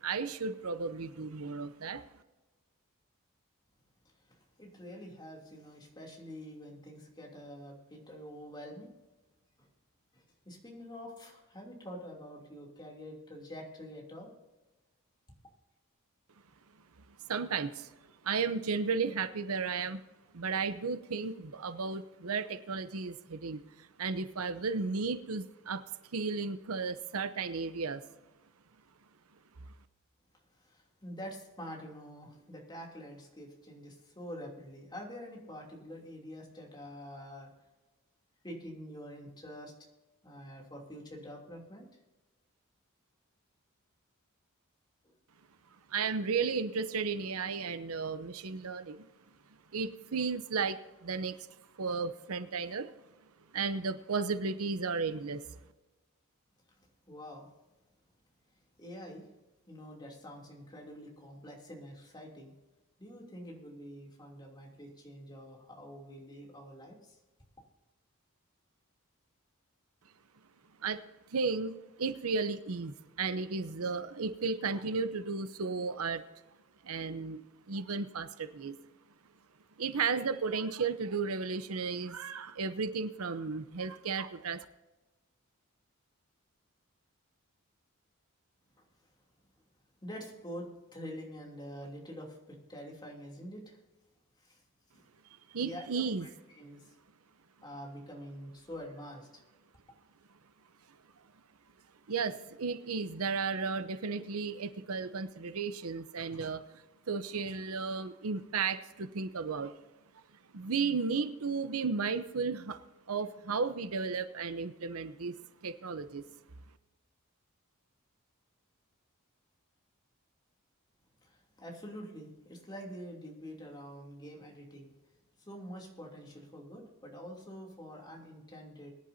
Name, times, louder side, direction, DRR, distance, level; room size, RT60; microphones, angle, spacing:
voice 1, 0.0-2.0 17.3-17.9 18.2-20.0 20.3-25.8 26.1-28.0 45.9-49.0 49.7-51.4 51.8-52.9 53.5-55.4 70.8-71.0 71.3-76.2 76.8-78.8 79.8-84.6 95.5-96.3 102.1-106.6 107.1-109.7 110.5-112.8 113.1-115.4 115.6-116.3, right 4 dB, 80° right, 12 dB, 0.8 m, -34 dB
voice 2, 4.3-8.9 9.6-9.7 10.1-14.3 30.6-37.5 38.4-39.7 40.2-41.9 45.0-45.1 57.1-57.5 58.8-59.3 59.7-62.6 63.0-67.2 90.0-93.8 94.4-94.6 94.9-95.0 95.6-96.3 96.6-96.9 97.6-99.4 121.2-124.9 125.4-128.9, equal, 20° left, 0 dB, 2.9 m, -46 dB
22.0 x 10.5 x 2.7 m, 1.1 s
head